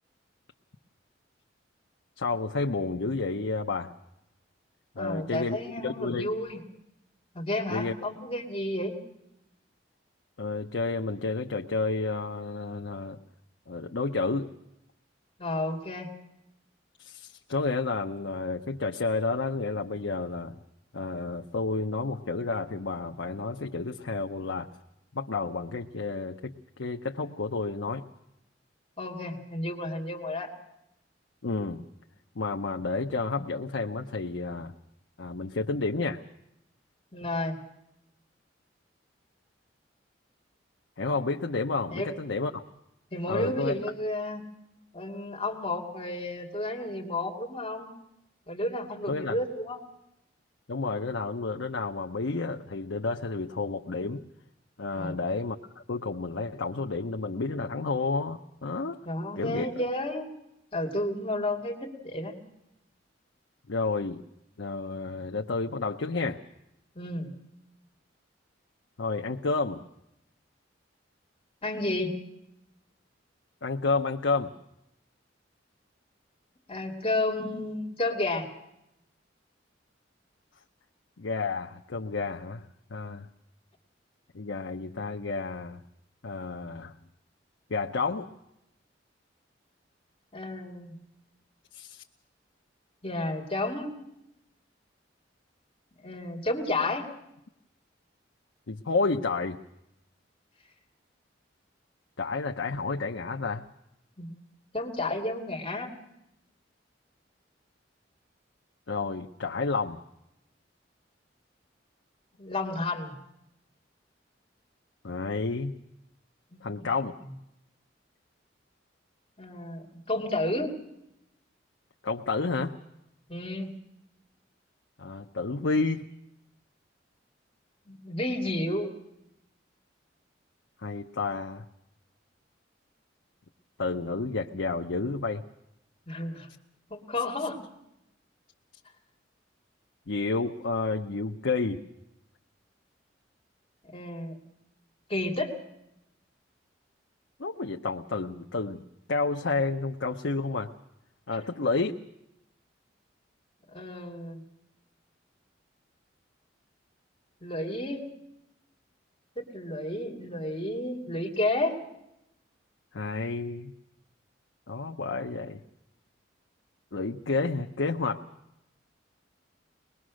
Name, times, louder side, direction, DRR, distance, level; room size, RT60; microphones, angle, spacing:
voice 1, 2.2-3.9 5.0-5.6 5.8-6.3 7.7-7.9 10.4-13.2 13.7-14.5 17.0-20.6 20.9-24.7 25.1-26.5 26.8-28.0 31.4-31.8 32.4-34.7 35.2-36.2 41.0-42.6 43.3-43.7 49.1-49.3 50.7-54.2 54.8-55.6 55.9-59.0 59.4-59.7 63.7-64.2 64.6-66.4 69.0-69.8 73.6-74.5 81.2-82.6 82.9-83.3 84.3-85.8 86.2-86.9 87.7-88.3 91.7-92.0 98.7-99.6 102.2-103.7 108.9-110.0 115.0-115.7 116.6-117.1 122.0-122.8 125.0-126.0 130.8-131.6 133.8-135.4 140.1-141.8 147.4-148.8 149.1-150.7 151.3-151.9 162.9-163.7 164.7-165.6 166.9-168.2, left 3 dB, 85° left, 3 dB, 0.8 m, -30 dB
voice 2, 5.0-6.6 7.3-9.0 15.4-16.1 29.0-30.5 37.1-37.6 41.9-42.1 43.1-44.4 44.9-47.9 48.5-49.8 54.9-55.2 59.0-60.3 60.7-62.4 66.9-67.3 71.6-72.2 76.7-78.5 90.3-91.0 93.0-94.0 95.9-97.1 104.2-104.3 104.7-105.9 112.4-113.2 116.5-116.9 119.4-120.8 123.3-123.7 127.9-128.9 136.1-136.5 136.9-137.6 143.9-144.4 145.1-145.6 153.7-154.4 157.4-158.1 159.4-161.8, left 1 dB, 30° left, 1 dB, 2.6 m, -31 dB
23.0 x 20.5 x 6.4 m, 0.83 s
head